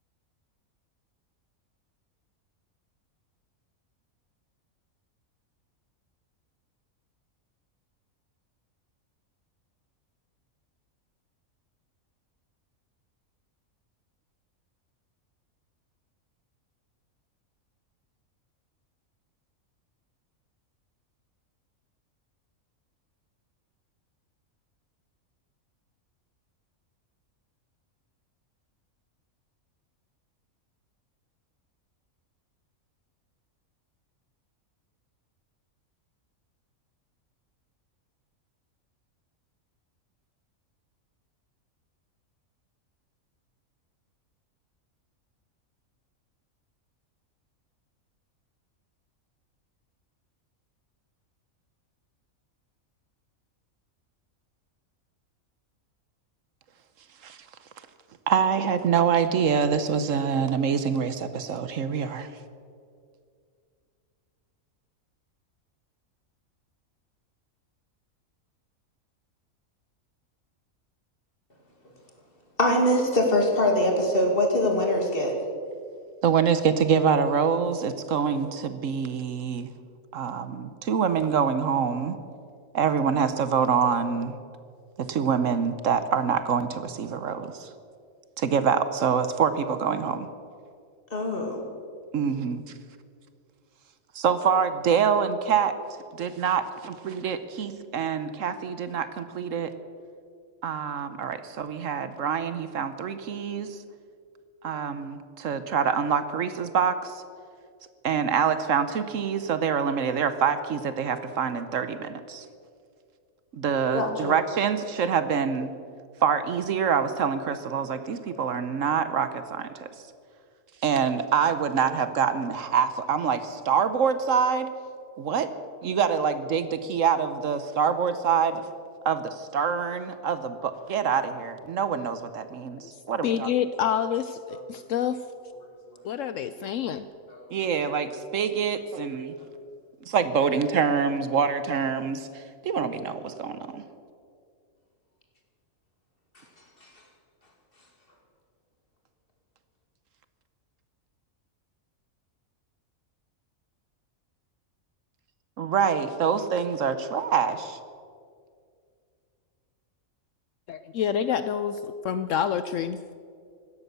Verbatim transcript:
I had no idea this was an Amazing Race episode. Here we are. I missed the first part of the episode. What do the winners get? The winners get to give out a rose. It's going to be um, two women going home. Everyone has to vote on the two women that are not going to receive a rose to give out. So it's four people going home. Oh. Mm-hmm. So far, Dale and Kat did not complete it. Keith and Kathy did not complete it. Um, all right, so we had Brian. He found three keys um, to try to unlock Paris's box. And Alex found two keys, so they were eliminated. There are five keys that they have to find in thirty minutes. The directions should have been far easier. I was telling Crystal, I was like, these people are not rocket scientists. And I would not have gotten half. I'm like, starboard side? What? You got to like dig the key out of the starboard side of the stern of the boat. Get out of here. No one knows what that means. What are we talking about? Spigot, all this stuff. What are they saying? Yeah, like spigots, and it's like boating terms, water terms. People don't even know what's going on. Right, those things are trash. Yeah, they got those from Dollar Tree.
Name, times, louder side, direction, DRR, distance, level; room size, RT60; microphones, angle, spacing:
voice 1, 58.3-62.3 76.2-79.7 80.1-82.2 82.7-84.3 85.0-87.7 88.4-90.3 92.1-92.6 94.1-95.8 96.2-99.7 100.6-103.8 104.6-107.2 108.0-112.5 113.5-115.7 116.2-119.9 120.8-124.7 125.2-125.5 125.8-128.6 129.0-133.5 137.5-139.3 140.1-143.8 155.6-157.8, right 6 dB, 65° right, 11 dB, 1.2 m, -25 dB
voice 2, 72.6-75.3 91.1-91.6 113.9-114.3 134.5-134.6, left 1 dB, 40° left, 1 dB, 2.6 m, -23 dB
voice 3, 132.8-135.2 136.0-137.1 160.7-163.2, left 8 dB, 70° left, 12 dB, 0.9 m, -28 dB
16.5 x 12.5 x 6.8 m, 2.3 s
omnidirectional pair, 1.5 m